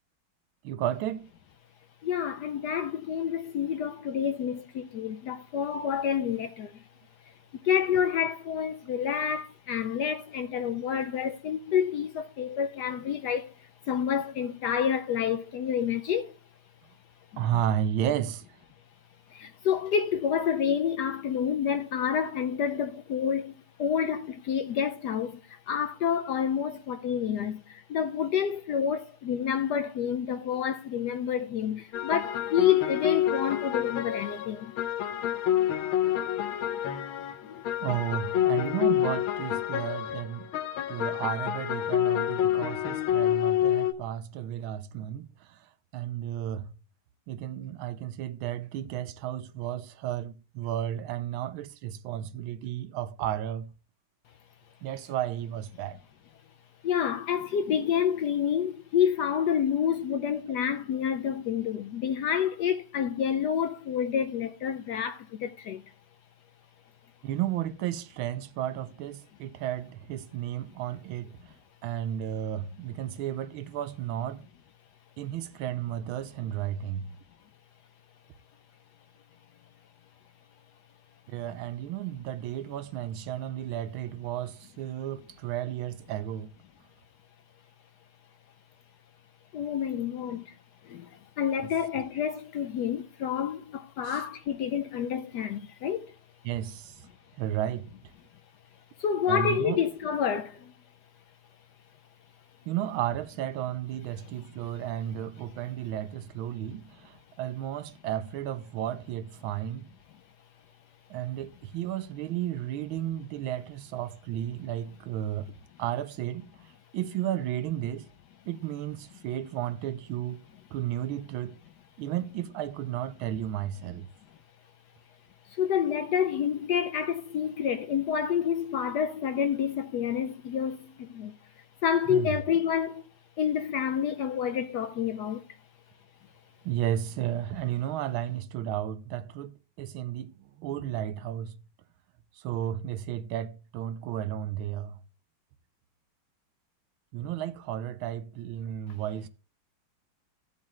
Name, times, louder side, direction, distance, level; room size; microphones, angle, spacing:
voice 1, 0.6-1.3 17.4-18.6 37.8-40.5 40.9-46.7 47.3-53.7 54.8-56.0 67.2-71.5 71.8-74.5 75.2-77.2 81.3-86.5 91.6-91.7 94.0-94.2 96.4-97.0 97.4-97.9 99.3-99.8 102.7-109.9 111.1-118.1 118.5-120.4 120.7-121.6 122.0-124.1 132.1-132.4 136.6-141.6 142.3-145.0 147.1-149.3, right 11 dB, 85° right, 1.5 m, -33 dB
voice 2, 2.0-6.8 7.2-7.3 7.6-16.4 17.3-17.4 19.3-34.7 37.4-37.6 56.8-65.9 89.5-90.6 90.8-96.1 99.0-100.7 125.5-131.4 131.8-133.0 133.4-135.4, left 8 dB, 70° left, 1.0 m, -29 dB
sound 1, 31.9-43.9, left 11 dB, 90° left, 1.6 m, -28 dB
15.5 x 7.5 x 2.4 m
omnidirectional pair, 2.2 m